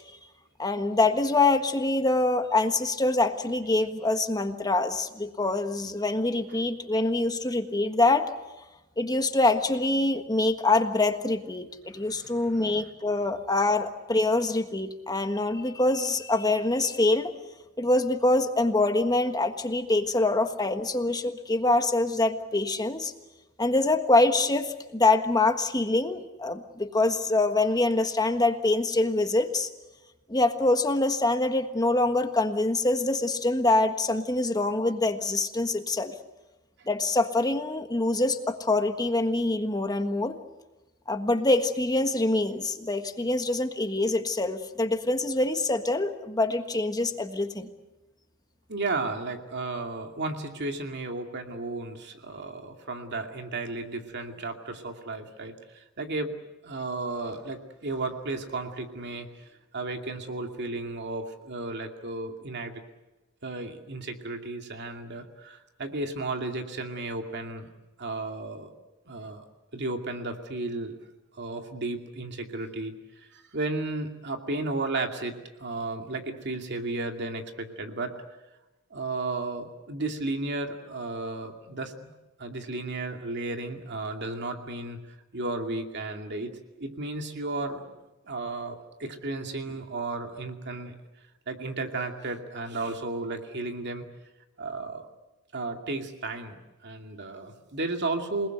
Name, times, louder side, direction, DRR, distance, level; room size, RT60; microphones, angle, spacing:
voice 1, 0.6-8.3 9.0-11.7 11.9-17.3 17.8-23.1 23.6-29.7 30.3-36.1 36.9-40.3 41.1-47.7, left 2 dB, 20° left, 7 dB, 1.5 m, -25 dB
voice 2, 11.9-12.6 48.7-56.3 56.6-59.3 59.7-62.8 63.4-67.7 68.0-68.7 69.1-69.4 69.7-71.0 71.4-78.1 78.9-82.1 82.4-85.0 85.3-86.5 86.8-87.8 88.3-90.9 91.5-94.0 94.6-95.1 95.5-96.6 96.8-98.5, right 2 dB, 55° right, 4 dB, 2.5 m, -34 dB
27.5 x 19.5 x 8.0 m, 1.1 s
head